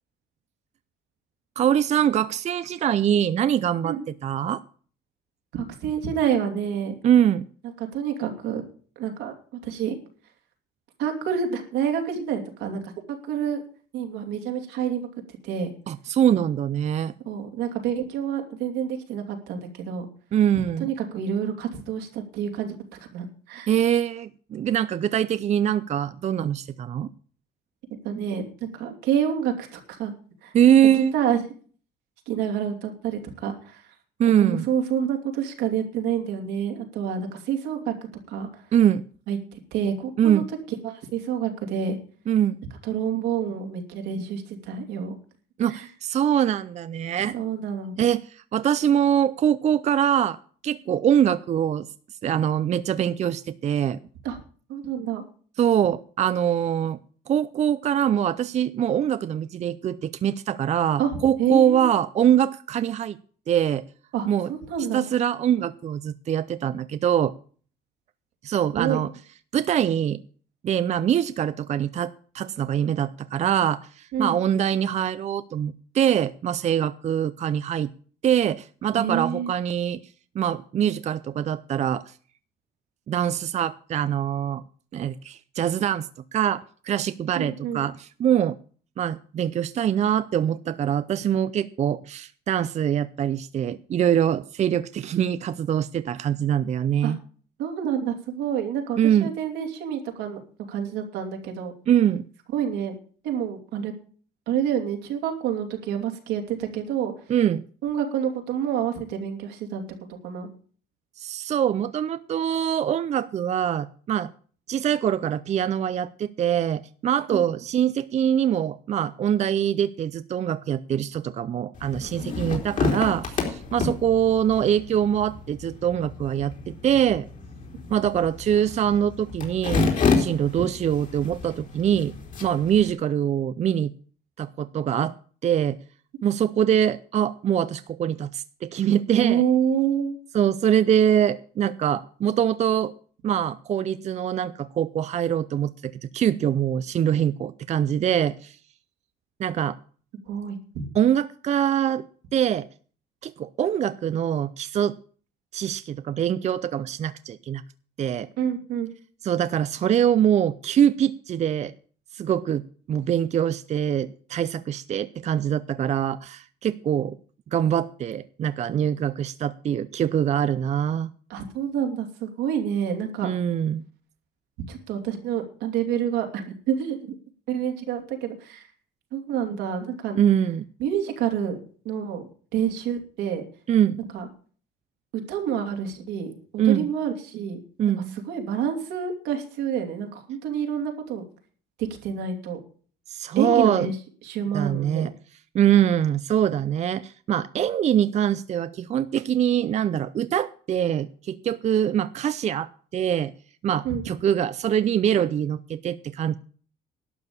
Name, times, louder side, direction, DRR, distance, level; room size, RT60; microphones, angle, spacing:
voice 1, 1.6-4.6 7.0-7.4 15.9-17.1 20.3-20.9 23.7-27.1 30.5-31.1 34.2-34.7 38.7-39.0 40.2-40.5 42.3-42.6 45.6-47.3 48.0-50.4 50.6-51.9 52.2-54.0 55.6-57.0 57.3-63.2 63.5-63.8 64.3-64.5 64.9-67.3 68.4-69.1 69.5-70.2 70.6-77.9 78.2-80.0 80.3-82.1 83.1-84.6 84.9-88.6 89.0-97.2 99.0-99.3 101.9-102.2 107.3-107.6 111.2-114.3 114.7-127.3 127.9-129.9 130.2-132.1 132.4-133.9 134.4-135.2 135.4-135.8 136.2-139.4 140.3-142.9 143.2-148.6 149.4-149.8 150.9-152.0 152.3-152.7 153.2-154.9 155.5-157.6 158.0-158.3 159.2-161.7 162.1-162.6 162.9-167.2 167.5-171.1 173.2-173.8 180.2-180.6 183.7-184.0 186.6-186.9 187.8-188.2 193.1-193.9 194.5-195.1 195.5-203.3 203.6-206.4, right 10 dB, 40° right, 14 dB, 0.5 m, -23 dB
voice 2, 5.5-6.9 7.9-8.7 9.0-9.3 9.6-10.0 11.0-12.9 13.3-13.6 13.9-15.1 15.4-15.7 17.3-20.1 20.8-23.7 28.0-30.1 30.4-30.5 30.8-31.4 32.3-33.9 34.2-37.9 38.3-38.5 39.3-40.4 40.8-42.0 42.8-45.2 45.7-45.9 47.3-48.0 54.2-54.4 54.7-55.2 61.0-61.9 64.1-65.0 68.7-69.0 74.1-74.3 79.0-79.5 87.3-87.8 97.0-97.1 97.6-100.4 100.7-101.7 102.5-102.9 103.2-103.9 104.5-107.1 107.8-109.8 110.2-110.5 117.3-117.4 139.2-140.2 150.3-150.8 158.4-158.9 171.3-173.3 174.7-177.1 177.5-178.7 179.1-180.2 180.8-181.6 181.8-182.2 182.5-183.4 184.0-184.3 185.3-187.6 187.9-191.2 191.8-192.6 193.4-193.9 194.2-195.0 203.8-204.0, right 8 dB, 90° right, 4 dB, 2.8 m, -28 dB
sound 1, 121.7-132.9, left 4 dB, 50° left, 3.7 m, -30 dB
12.0 x 6.4 x 8.6 m, 0.43 s
cardioid pair, 110°, 17 cm